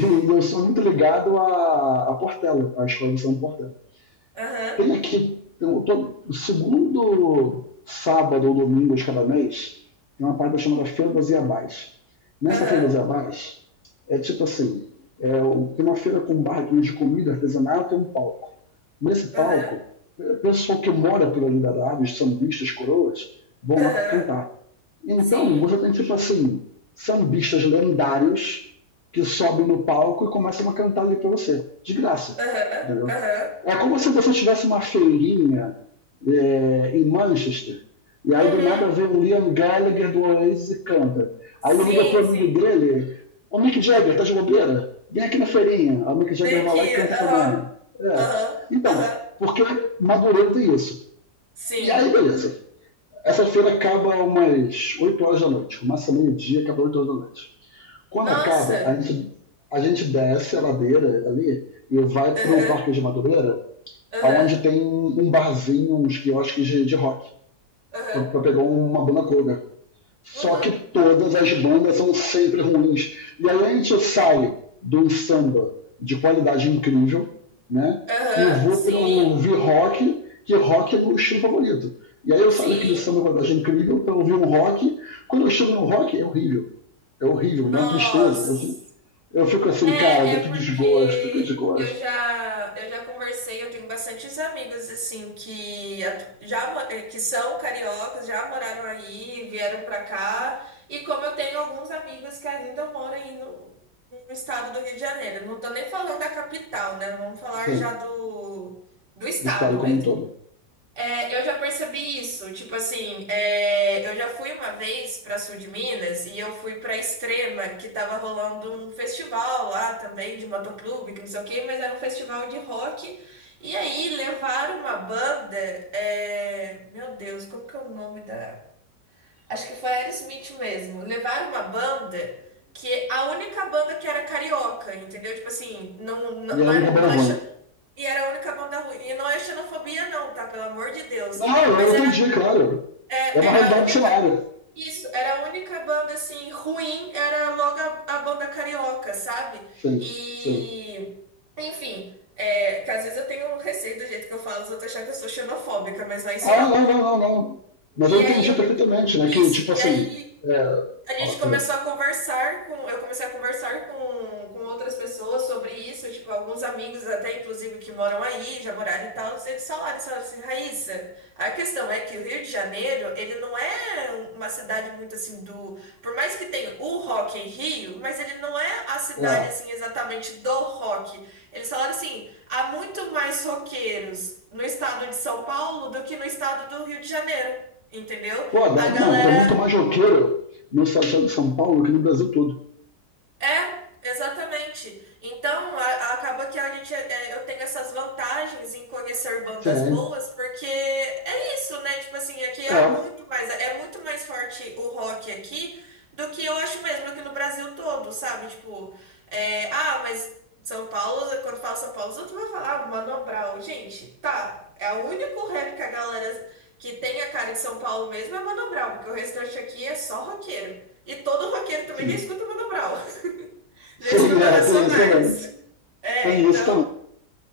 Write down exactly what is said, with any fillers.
E eu sou muito ligado a, a Portela, a escola de São Portela. Uhum. Tem aqui, eu tô, o segundo sábado ou domingo de cada mês, tem uma parada chamada Feira das Iabás. Nessa uhum. Feira das Iabás, é tipo assim, é, tem uma feira com barraquinhos de comida artesanal, tem um palco. Nesse palco, uhum. o pessoal que mora por ali da área, os sambistas, coroas, vão lá uhum. cantar. Então, Sim. você tem tipo assim, sambistas lendários que sobem no palco e começam a cantar ali pra você, de graça. Uhum, uhum. É como se você tivesse uma feirinha é, em Manchester, e aí uhum. do nada vem o Liam Gallagher do Oasis e canta. Aí ele liga pro amigo dele, ô Mick Jagger, tá de bobeira? Vem aqui na feirinha. Aí o Mick Jagger vai lá e canta também. Uhum. É. Uhum. Então, uhum. porque Madureira tem isso. Sim. E aí, beleza. Essa feira acaba umas oito horas da noite. Começa meio-dia, acaba oito horas da noite. Quando Nossa. acaba, a gente, a gente desce a ladeira ali e vai para o uhum. Parque de Madureira, uhum. onde tem um barzinho, uns quiosques de, de rock, uhum. para pegar uma banda cover. Só uhum. que todas as bandas são sempre ruins. E aí a gente sai de um samba de qualidade incrível, né? Uhum. E vou para ouvir rock, que rock é meu estilo favorito. E aí eu saio daquele samba de qualidade incrível para ouvir um rock. Quando eu chego no rock, é horrível. É horrível, não é tristeza. Eu, eu fico assim, é, cara, é que desgosto, que desgosto. Eu já, eu já conversei, eu tenho bastantes amigos assim que, já, que são cariocas, já moraram aí, vieram pra cá. E como eu tenho alguns amigos que ainda moram aí no, no estado do Rio de Janeiro. Não tô nem falando da capital, né? Vamos falar Sim. já do, do estado. estado como todo. É, eu já percebi isso, tipo assim, é, eu já fui uma vez para sul de Minas e eu fui para Extrema, que tava rolando um festival lá também de motoclube, que não sei o que, mas era um festival de rock. E aí levaram uma banda, é, meu Deus, qual que é o nome da... Acho que foi Aerosmith mesmo. Levaram uma banda que é a única banda que era carioca, entendeu? Tipo assim, não, não, não era uma... E era a única banda ruim. E não é xenofobia não, tá? Pelo amor de Deus. Não, eu Mas entendi, era... claro. É, é uma realidade do cenário. Isso, era a única banda, assim, ruim, era logo a, a banda carioca, sabe? Sim, e, sim. enfim, é, que às vezes eu tenho um receio do jeito que eu falo, os outros acham que eu sou xenofóbica, mas não é isso. Ah, não, não, não, não. Mas e eu entendi aí, perfeitamente, né? Que, tipo assim... Aí, é... A gente começou a conversar com... Eu comecei a conversar com, com outras pessoas sobre isso, tipo, alguns amigos até, inclusive, que moram aí, já moraram e tal, eles falaram, eles falaram assim, Raíssa, a questão é que o Rio de Janeiro, ele não é uma cidade muito assim do... Por mais que tenha o rock em Rio, mas ele não é a cidade, é. assim, exatamente do rock. Eles falaram assim, há muito mais roqueiros no estado de São Paulo do que no estado do Rio de Janeiro. Entendeu? Pô, dá, a não, galera... é muito mais roqueiro no estado de São Paulo que no Brasil todo. É, exatamente. Então, a, acaba que a gente, é, eu tenho essas vantagens em conhecer bandas Sim. boas, porque é isso, né? Tipo assim, aqui é, é. muito mais, é muito mais forte o rock aqui do que eu acho mesmo aqui no Brasil todo, sabe? Tipo, é, ah, mas São Paulo, quando fala São Paulo, os outros vão falar, ah, Mano Brown. Gente, tá, é o único rap que a galera... que tem a cara de São Paulo mesmo é Mano Brown, porque o restante aqui é só roqueiro. E todo roqueiro também já escuta Mano Brown. Já escuta Racionais. É, tem isso então...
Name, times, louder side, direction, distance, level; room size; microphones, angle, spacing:
voice 1, 0.0-3.7 4.8-7.6 7.9-9.8 10.2-11.9 12.4-13.6 14.1-14.9 15.2-18.5 19.0-19.8 20.2-23.3 23.6-24.4 25.0-26.6 27.0-28.7 29.1-32.4 32.9-33.1 33.6-35.7 36.2-37.8 38.2-43.1 43.5-47.6 48.0-48.3 48.7-49.1 49.4-51.0 51.8-52.6 53.2-57.5 57.7-59.3 59.7-61.6 61.9-67.2 68.1-69.7 70.3-74.6 74.8-75.7 76.0-77.3 77.7-78.0 78.4-80.2 80.5-81.9 82.2-86.7 87.2-88.7 89.3-91.9 107.7-107.8 109.4-110.3 136.5-137.4 141.4-142.8 143.3-144.4 149.8-150.1 150.4-150.7 156.4-157.6 158.0-160.1 160.4-160.9 161.2-161.6 179.2-179.5 188.5-190.4 190.7-192.6 199.6-200.0 202.7-203.1 222.0-222.2 224.0-225.4 226.2-226.8, left 3 dB, 45° left, 0.8 m, -20 dB
voice 2, 4.3-4.8 12.5-12.9 19.3-19.7 23.7-24.3 25.3-25.7 32.4-33.5 38.4-38.9 41.8-42.5 46.4-47.6 48.1-48.6 48.8-49.2 51.6-52.1 58.2-58.9 62.4-62.8 64.1-64.5 67.9-68.3 70.3-70.7 78.1-79.4 82.6-83.1 87.6-88.4 89.8-91.5 91.8-103.7 104.1-108.7 109.2-110.1 111.0-128.6 129.5-132.3 132.7-137.4 138.0-141.4 141.8-142.2 143.1-144.1 144.8-151.1 151.6-152.1 152.4-156.7 158.1-158.6 159.3-160.2 161.1-187.6 187.9-189.6 193.4-210.3 210.7-220.8 221.1-223.5 223.8-225.3 226.0-226.8, right 1 dB, 80° right, 4.0 m, -28 dB
29.0 x 16.0 x 2.8 m
omnidirectional pair, 1.9 m